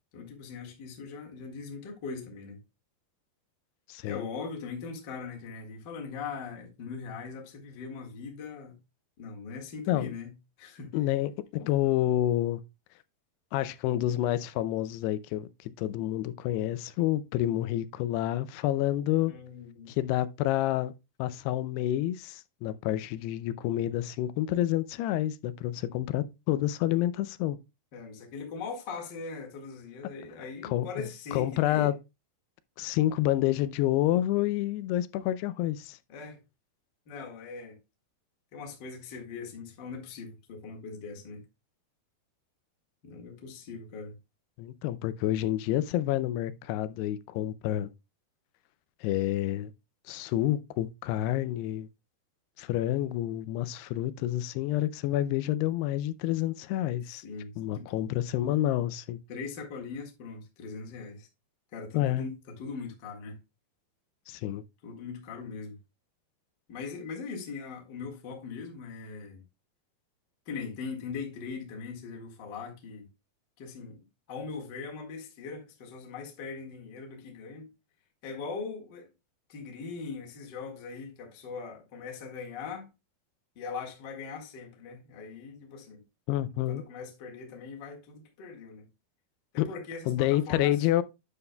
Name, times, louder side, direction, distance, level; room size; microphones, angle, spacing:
voice 1, 0.1-2.6 4.0-8.8 9.2-10.3 10.6-11.0 19.3-19.9 27.9-31.9 36.1-36.4 37.1-37.8 38.5-41.4 43.0-44.2 57.1-58.0 59.3-61.3 61.7-63.4 64.8-65.8 66.7-69.4 70.4-73.1 73.6-77.7 78.2-79.1 79.5-82.9 83.5-86.0 86.7-88.8 89.5-90.8, left 5 dB, 45° left, 1.4 m, -40 dB
voice 2, 3.9-4.2 9.9-10.1 10.9-12.6 13.5-19.3 19.9-20.9 21.2-27.6 30.6-31.9 32.8-36.0 44.6-47.9 49.0-49.7 50.1-51.9 52.6-57.2 57.6-59.2 61.9-62.3 64.3-64.6 86.3-86.8 89.6-89.7 90.1-91.0, left 13 dB, 85° left, 2.6 m, -28 dB
9.7 x 6.8 x 2.2 m
omnidirectional pair, 4.7 m